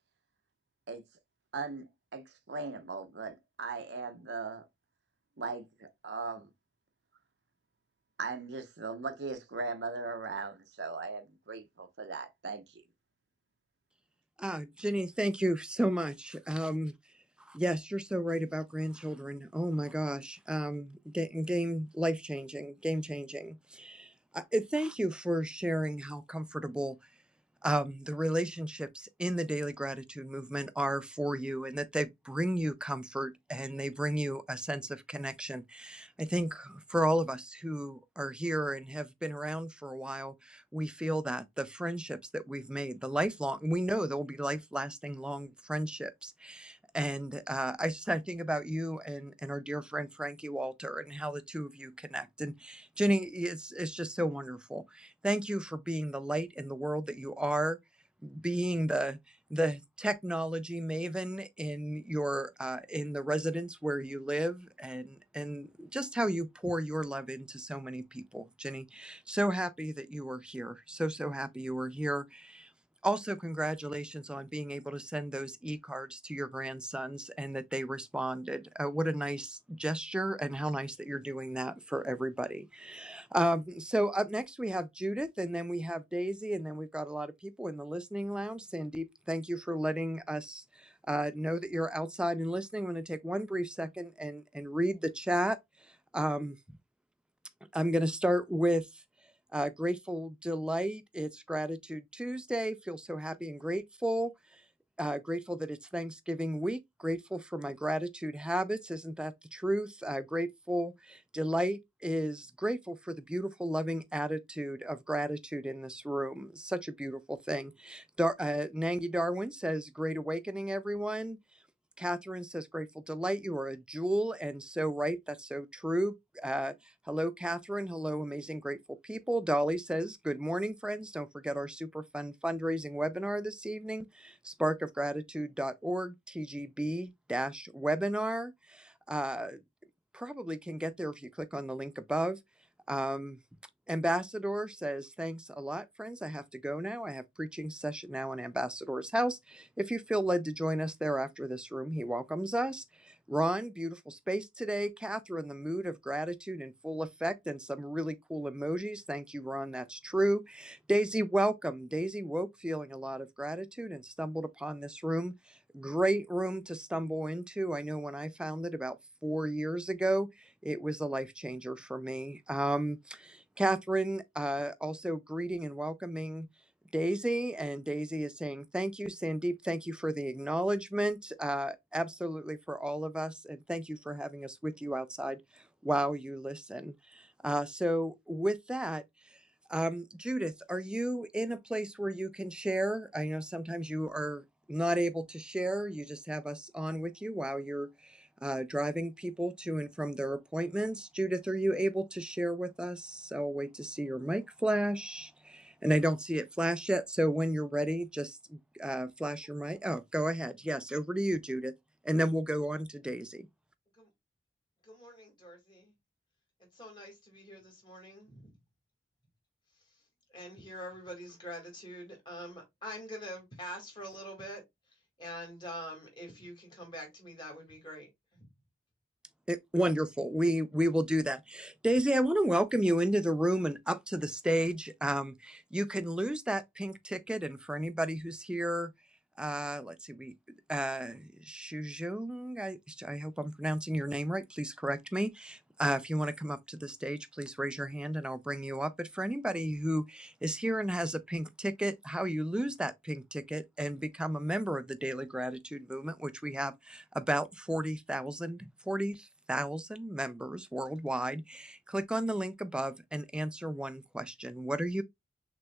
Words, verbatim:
it's unexplainable, but I have the, like, um, I'm just the luckiest grandmother around, so I am grateful for that. Thank you. Uh, Jenny, thank you so much. Um, yes, you're so right about grandchildren. Oh my gosh. Um, game, game life-changing, game-changing. Uh, thank you for sharing how comfortable um, the relationships in the Daily Gratitude Movement are for you, and that they bring you comfort and they bring you a sense of connection. I think for all of us who are here and have been around for a while, we feel that the friendships that we've made, the lifelong, we know there will be life-lasting long friendships. And uh, I just I think about you and, and our dear friend Frankie Walter and how the two of you connect. And Jenny, it's, it's just so wonderful. Thank you for being the light in the world that you are, being the the technology maven in your uh, in the residence where you live, and and just how you pour your love into so many people. Jenny, so happy that you are here. So, so happy you are here. Also, congratulations on being able to send those e-cards to your grandsons and that they responded. Uh, what a nice gesture, and how nice that you're doing that for everybody. Um, so up next we have Judith, and then we have Daisy, and then we've got a lot of people in the listening lounge. Sandeep, thank you for letting us uh, know that you're outside and listening. I'm going to take one brief second and, and read the chat. Um, I'm going to start with Uh, Grateful Delight. It's Gratitude Tuesday. Feel so happy and grateful. Uh, grateful that it's Thanksgiving week. Grateful for my gratitude habits. Isn't that the truth? Uh, Grateful Delight is grateful for the beautiful, loving attitude of gratitude in this room. Such a beautiful thing. Dar- uh, Nangi Darwin says, great awakening, everyone. Catherine says, Grateful Delight, you are a jewel, and so right, that's so true. Uh, hello, Catherine. Hello, amazing, grateful people. Dolly says, good morning, friends. Don't forget our super fun fundraising webinar this evening, spark of gratitude dot org, T G B webinar. Uh, probably can get there if you click on the link above. Um, Ambassador says, thanks a lot, friends. I have to go now. I have preaching session now in Ambassador's house. If you feel led to join us there after this room, he welcomes us. Ron, beautiful space today. Catherine, the mood of gratitude in full effect, and some really cool emojis. Thank you, Ron. That's true. Daisy, welcome. Daisy woke feeling a lot of gratitude and stumbled upon this room. Great room to stumble into. I know when I found it about four years ago, it was a life changer for me. Um, Catherine, uh, also greeting and welcoming Daisy, and Daisy is saying, thank you, Sandeep. Thank you for the acknowledgement. Uh, absolutely for all of us. And thank you for having us with you outside while you listen. Uh, so with that, um, Judith, are you in a place where you can share? I know sometimes you are not able to share. You just have us on with you while you're uh, driving people to and from their appointments. Judith, are you able to share with us? I'll wait to see your mic flash. And I don't see it flash yet. So when you're ready, just uh, flash your mic. Oh, go ahead. Yes, over to you, Judith. And then we'll go on to Daisy. Good, good morning, Dorothy. It's so nice to be here this morning and hear everybody's gratitude. Um, I'm going to pass for a little bit. And um, if you can come back to me, that would be great. It, wonderful. We we will do that. Daisy, I want to welcome you into the room and up to the stage. Um, you can lose that pink ticket. And for anybody who's here, uh, let's see, we uh, Shujung, I, I hope I'm pronouncing your name right. Please correct me. Uh, if you want to come up to the stage, please raise your hand and I'll bring you up. But for anybody who is here and has a pink ticket, how you lose that pink ticket and become a member of the Daily Gratitude Movement, which we have about forty thousand members worldwide. Click on the link above and answer one question. What are you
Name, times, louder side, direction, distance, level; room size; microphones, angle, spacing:
voice 1, 1.5-4.6 5.4-6.5 8.2-12.8, right 4 dB, 80° right, 0.7 m, -38 dB
voice 2, 14.4-16.9 17.5-27.0 27.6-57.8 58.2-59.2 59.5-72.7 73.0-95.6 96.1-96.6 97.7-98.9 99.5-104.3 105.0-121.4 122.0-126.7 127.1-139.6 140.1-142.4 142.9-143.4 143.9-165.3 165.7-169.0 169.2-176.5 176.9-185.4 185.8-189.0 189.7-194.4 194.7-211.7 212.0-213.5 229.5-238.9 239.4-265.0, right 1 dB, 5° right, 0.3 m, -33 dB
voice 3, 214.8-215.9 216.6-218.5 220.3-224.6 225.2-228.5, equal, 25° left, 2.0 m, -45 dB
6.2 x 3.0 x 2.2 m
head